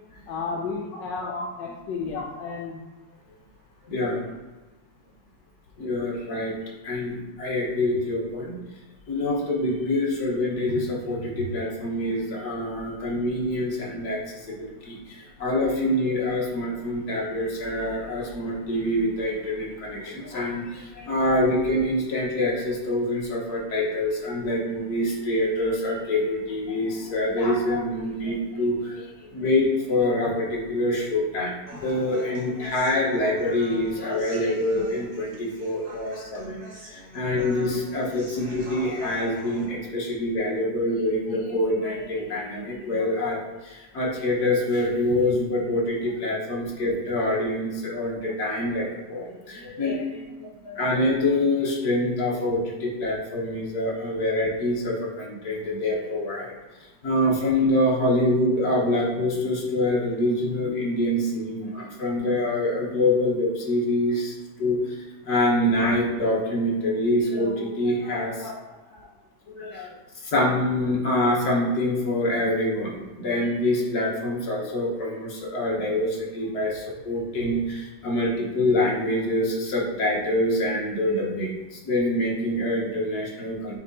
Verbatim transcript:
uh, we have experience and Yeah, you're right, and I agree with your point. One of the biggest advantages of O T T platform is uh, convenience and accessibility. All of you need a smartphone, tablets, uh, a smart T V with the internet connections, and uh, we can instantly access thousands of our titles. Unlike movies, theaters, or cable T Vs, uh, there is a no need to wait for a particular show time. The entire library is available in twenty-four or seven, and this uh, flexibility has been especially valuable during the COVID nineteen pandemic. While our, our theaters were closed, but O T T platforms kept the audience entertained at home. Then another strength of O T T platform is uh, uh, varieties of uh, content that they provide. Uh, from the Hollywood uh, blockbusters to a regional Indian cinema, from the uh, global web series to uh, night documentaries, O T T has some uh, something for everyone. Then these platforms also promotes uh, diversity by supporting uh, multiple languages, subtitles, and uh, dubbings, then making uh, international content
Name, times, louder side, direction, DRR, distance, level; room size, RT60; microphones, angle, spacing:
voice 1, 0.3-2.8, left 4 dB, 70° left, 0 dB, 1.1 m, -32 dB
voice 2, 3.8-4.2 5.8-6.6 6.8-8.6 9.1-56.5 57.0-65.0 65.2-68.6 69.0-69.1 69.5-69.9 70.2-83.8, left 1 dB, 50° left, -4 dB, 1.7 m, -25 dB
Human voice, 31.7-39.7, right 1 dB, 35° right, 0.6 m, -43 dB
9.6 x 3.6 x 2.8 m, 1.2 s
omnidirectional pair, 2.4 m